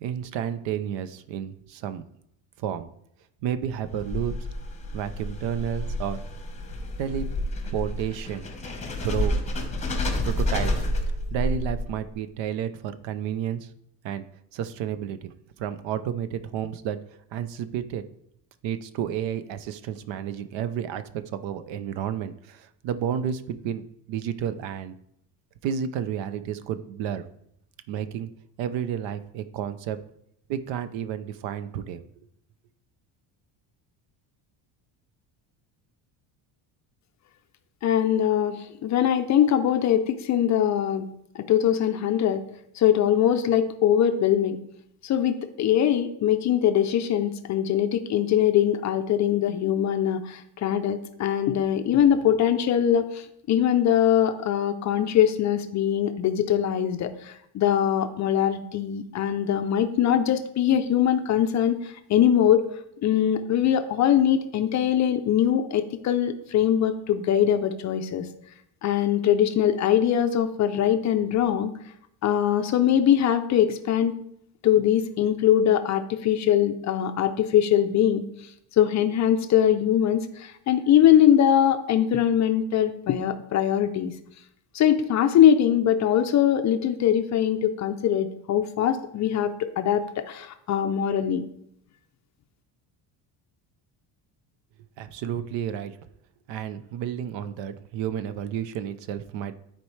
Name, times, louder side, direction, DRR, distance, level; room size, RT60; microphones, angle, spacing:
voice 1, 0.0-2.0 2.6-2.9 3.4-4.5 4.9-6.2 7.0-7.3 7.7-8.4 9.0-9.4 10.2-10.9 11.3-13.7 14.0-14.2 14.5-17.0 17.3-18.0 18.6-24.9 25.6-27.3 27.9-28.3 28.6-30.0 30.5-32.0 95.0-96.0 96.5-99.5, right 9 dB, 65° right, 12 dB, 0.7 m, -31 dB
sound 1, 3.8-12.1, left 1 dB, 15° left, 0.9 m, -29 dB
voice 2, 37.8-41.1 41.3-42.4 42.8-44.6 45.0-62.6 63.0-68.3 68.8-71.7 72.2-74.1 74.6-78.2 78.7-84.1 84.7-91.4, left 10 dB, 40° left, 8 dB, 0.5 m, -22 dB
13.0 x 4.4 x 3.2 m, 0.74 s
cardioid pair, 160°, 47 cm